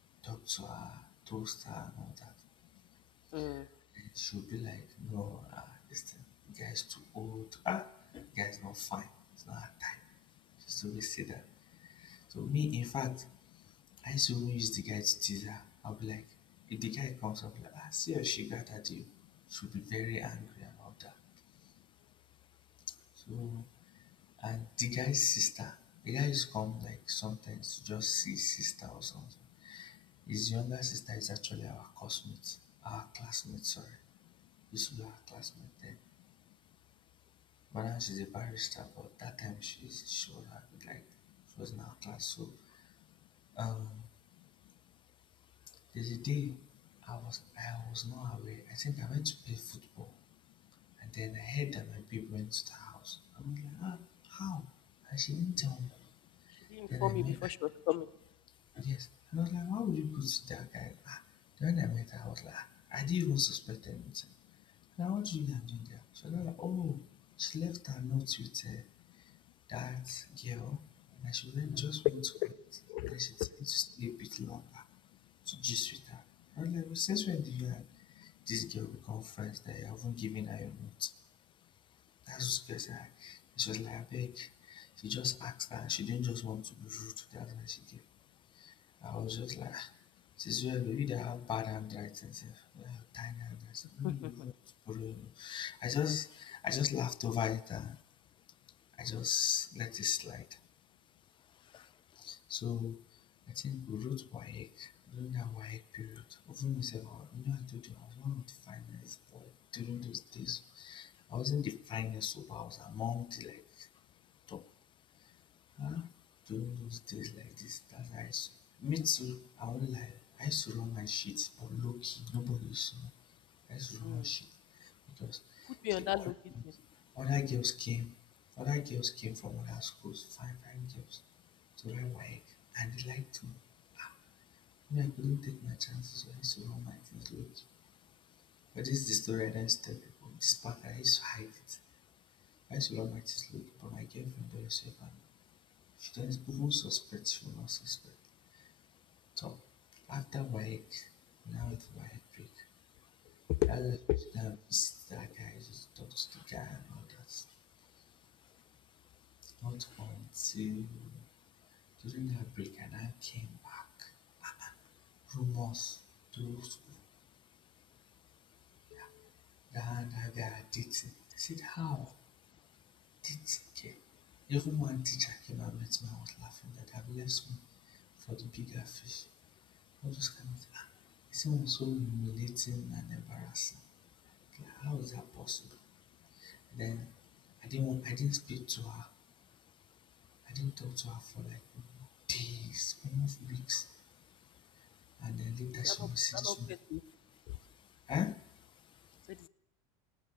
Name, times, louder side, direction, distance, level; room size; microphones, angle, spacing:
voice 1, 0.2-1.0 1.3-2.3 3.4-3.5 4.2-6.0 6.6-7.9 8.1-9.1 9.5-10.0 10.7-11.4 12.0-13.2 14.0-16.2 16.7-19.0 19.5-21.1 23.3-23.6 24.4-25.8 26.0-29.3 29.6-29.9 30.3-32.6 32.8-33.9 34.7-35.5 35.8-35.9 37.7-41.0 41.6-42.5 43.6-44.0 45.9-46.6 47.1-50.1 51.0-54.0 54.3-54.7 55.1-55.9 56.9-57.5 58.8-59.1 59.3-61.2 61.6-64.2 65.0-67.0 67.4-68.8 69.7-70.8 71.2-72.3 73.0-74.8 75.5-76.2 76.6-77.8 78.5-81.1 82.3-87.8 88.6-88.7 89.0-89.9 90.4-94.5 94.9-98.0 99.0-100.5 101.7-101.8 102.2-103.0 103.6-106.2 106.5-113.6 114.5-114.6 115.8-116.1 116.5-118.5 118.8-123.1 123.7-124.5 125.2-125.7 126.0-126.6 127.2-128.1 128.6-131.2 131.8-132.4 132.7-133.5 134.0-134.1 134.9-137.5 138.8-140.0 140.4-141.8 142.7-145.1 146.0-148.0 149.4-149.6 150.1-151.1 151.5-152.5 153.7-154.0 154.3-157.0 157.3-157.4 159.6-161.1 162.0-164.1 164.4-164.7 165.3-166.0 166.3-166.8 169.0-169.1 169.7-171.1 171.4-172.1 173.2-173.9 174.5-177.6 178.3-179.2 180.0-180.9 181.3-183.7 184.6-185.6 186.4-187.1 187.6-189.1 190.5-191.6 192.3-193.8 195.2-196.7 198.1-198.4, left 9 dB, 30° left, 0.8 m, -39 dB
voice 2, 3.3-3.7 56.7-58.1 72.9-73.2 94.0-94.3 124.0-124.3 125.8-126.3 153.5-153.7 154.1-154.2 168.9-169.0 196.4-196.5 196.9-197.0 199.3-199.5, left 21 dB, 65° left, 0.8 m, -35 dB
21.5 x 18.5 x 7.0 m
supercardioid pair, 125°, 18 cm